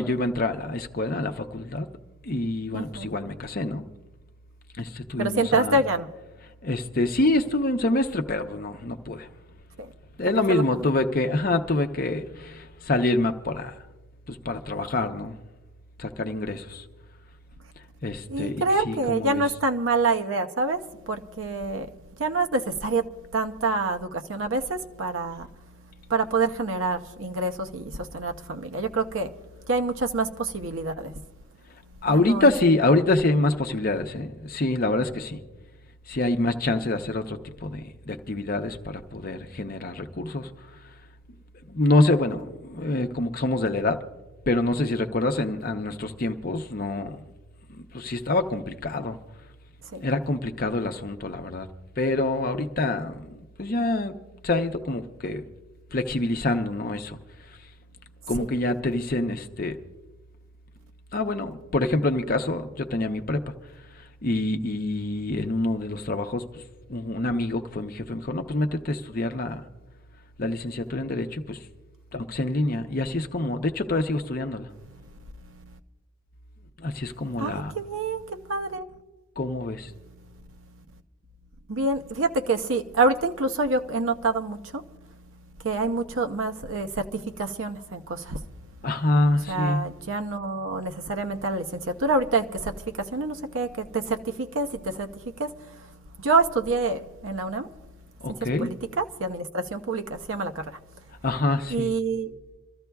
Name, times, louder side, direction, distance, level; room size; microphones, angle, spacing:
voice 1, 0.0-1.9 2.2-3.8 4.8-5.8 6.6-9.3 10.2-13.7 14.3-15.4 16.0-16.8 18.0-19.4 32.0-35.4 36.1-40.5 41.7-44.0 44.5-47.2 47.7-49.2 50.0-51.7 52.0-54.1 54.4-55.4 55.9-57.2 58.3-59.8 61.1-63.4 64.2-66.4 66.9-69.6 70.4-71.6 72.1-74.7 76.8-77.7 79.4-79.9 88.8-89.8 98.2-98.7 101.2-101.9, left 2 dB, 45° left, 0.7 m, -26 dB
voice 2, 2.7-3.1 5.2-6.1 9.8-9.9 10.5-10.6 18.3-21.9 22.2-23.1 23.3-25.5 26.1-29.3 29.7-31.1 32.0-32.5 49.9-50.0 77.4-78.9 81.7-84.8 85.6-88.4 89.5-95.5 96.2-97.7 98.4-100.8 101.7-102.3, right 3 dB, 80° right, 0.7 m, -27 dB
27.5 x 13.5 x 2.3 m
head